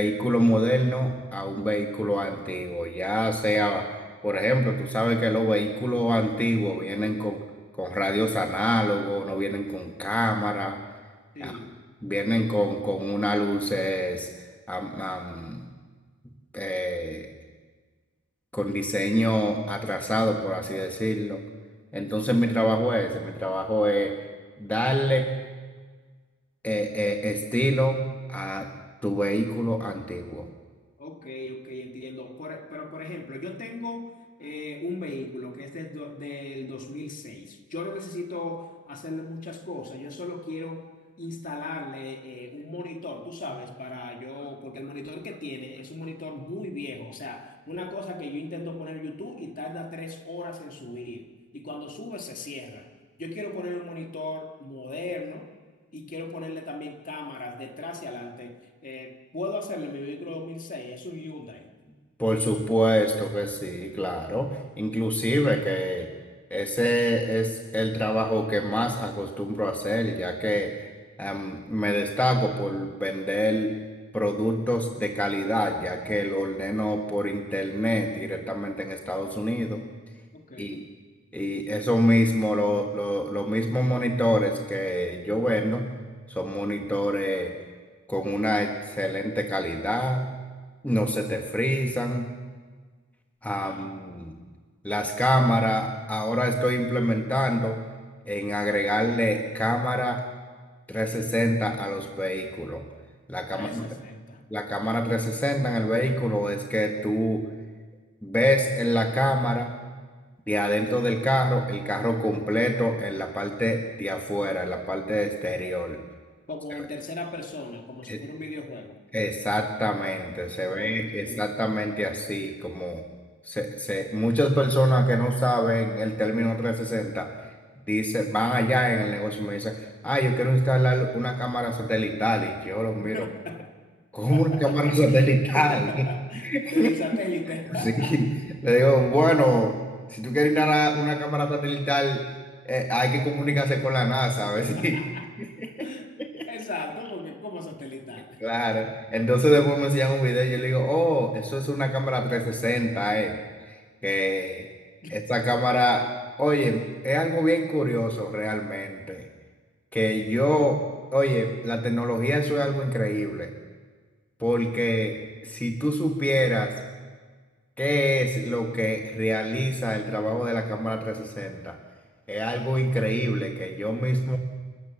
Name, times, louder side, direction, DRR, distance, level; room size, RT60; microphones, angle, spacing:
voice 1, 0.0-3.9 4.2-7.4 7.8-10.8 11.4-11.5 12.0-14.3 14.7-15.7 16.5-17.3 18.5-21.4 21.9-24.1 24.6-25.4 26.6-28.7 29.0-30.5 62.2-66.1 66.5-70.9 71.2-73.8 74.1-79.8 80.6-80.8 81.3-86.0 86.3-87.5 88.1-90.3 90.8-92.3 93.4-94.4 94.8-97.8 98.3-100.2 100.9-102.8 103.3-103.9 104.5-107.5 108.2-109.8 110.5-116.0 118.1-118.2 119.1-123.0 123.5-127.3 127.9-129.8 130.0-133.3 134.1-136.1 136.4-136.9 137.7-138.4 138.6-139.7 140.1-142.3 142.6-145.0 145.4-145.9 146.3-146.5 148.4-153.3 153.7-153.8 154.0-154.7 155.1-156.0 156.4-159.3 159.9-160.8 161.1-163.5 164.4-165.2 165.4-166.7 167.8-171.8 172.3-174.4, equal, 5° left, 3 dB, 1.5 m, -25 dB
voice 2, 11.3-11.8 31.0-34.1 34.4-40.9 41.2-51.3 51.5-52.9 53.2-55.5 55.9-61.7 80.3-80.8 93.6-94.3 103.5-104.4 116.5-119.0 120.6-121.4 133.1-133.7 134.3-135.3 135.5-138.2 144.5-145.3 145.8-146.1 146.5-148.4 148.7-148.9 155.0-155.2 164.6-164.9, left 2 dB, 40° left, 4 dB, 2.0 m, -36 dB
29.5 x 13.5 x 7.3 m, 1.4 s
head